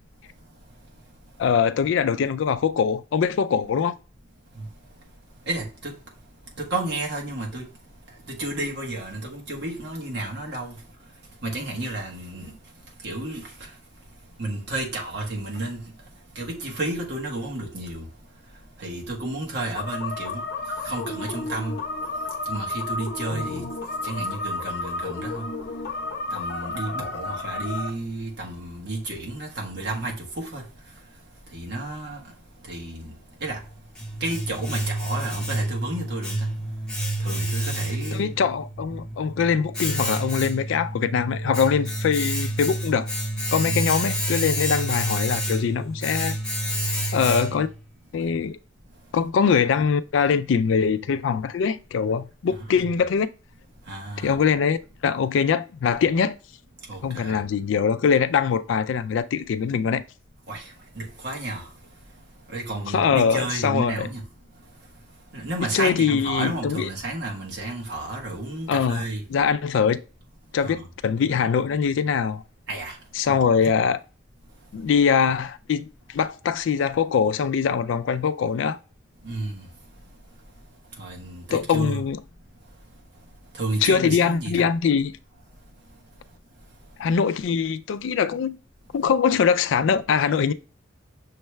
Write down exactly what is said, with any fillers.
Ờ, tôi nghĩ là đầu tiên ông cứ vào phố cổ. Ông biết phố cổ đúng không? Ý là tôi tôi có nghe thôi, nhưng mà tôi tôi chưa đi bao giờ nên tôi cũng chưa biết nó như nào, nó ở đâu. Mà chẳng hạn như là kiểu mình thuê trọ thì mình nên, kiểu cái chi phí của tôi nó cũng không được nhiều, thì tôi cũng muốn thuê ở bên kiểu không cần ở trung tâm, nhưng mà khi tôi đi chơi thì chẳng hạn như gần gần gần gần đó thôi, tầm đi bộ hoặc là đi tầm di chuyển đó tầm mười lăm hai mươi phút thôi, thì nó thì ấy là cái chỗ mà trọ là ông có thể tư vấn cho tôi được không? Thường tôi có thể. Tôi nghĩ chọn ông ông cứ lên Booking hoặc là ông lên mấy cái app của Việt Nam ấy, hoặc là ông lên Face, Facebook cũng được. Có mấy cái nhóm ấy cứ lên để đăng bài hỏi là kiểu gì nó cũng sẽ ờ, có cái- có có người đăng ra lên tìm người thuê phòng các thứ ấy, kiểu Booking các thứ ấy, thì À, ông cứ lên đấy là ok nhất, là tiện nhất, không ok. cần làm gì nhiều đâu, cứ lên đấy đăng một bài thế là người ta tự tìm đến mình luôn đấy. Uầy, được quá nhờ. Vậy còn đi ờ, chơi thì Xong như rồi nào nhỉ? Nếu đi mà chơi sáng thì ăn phở đúng không? tôi Thường nghĩ là sáng là mình sẽ ăn phở rồi uống cà ờ phê. ra ăn phở cho Ờ, biết chuẩn vị Hà Nội nó như thế nào. à da, Xong rồi à, đi à, đi bắt taxi ra phố cổ, xong đi dạo một vòng quanh phố cổ nữa. ừm, rồi tới Tôi, trưa. ông Thường thì trưa trưa thì đi sẽ ăn ăn gì đi ta? ăn thì Hà Nội thì tôi nghĩ là cũng cũng không có nhiều đặc sản đâu. À, Hà Nội hình như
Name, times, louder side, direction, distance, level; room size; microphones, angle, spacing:
voice 1, 1.4-4.0 23.3-23.6 38.1-43.1 43.5-46.4 47.1-47.7 48.1-48.6 49.1-53.3 54.2-54.8 55.0-56.4 57.0-60.0 62.9-64.1 65.7-66.9 68.7-69.0 69.3-70.0 70.5-72.4 73.2-74.0 74.7-78.8 81.5-82.2 83.8-85.2 87.0-88.6 88.9-90.5, left 6 dB, 70° left, 0.3 m, -22 dB
voice 2, 5.5-5.9 6.6-7.7 8.3-10.7 11.4-12.5 13.0-13.4 14.4-15.8 16.4-18.1 18.8-20.4 20.8-21.8 22.5-23.6 24.0-25.4 26.3-30.6 31.5-32.2 32.7-33.1 33.4-33.6 34.2-36.5 37.2-38.3 43.6-43.9 52.7-52.9 53.9-54.3 56.9-57.4 60.5-60.6 60.9-61.6 62.5-64.2 65.3-69.2 70.6-70.8 72.7-72.9 73.3-73.7 79.2-79.7 81.0-82.0 83.6-84.6, right 2 dB, 60° right, 1.2 m, -31 dB
sound 1, 19.8-27.9, left 3 dB, 55° left, 0.7 m, -32 dB
Domestic sounds home sounds, 33.4-47.8, right 1 dB, 5° left, 0.7 m, -29 dB
6.3 x 2.2 x 3.1 m
head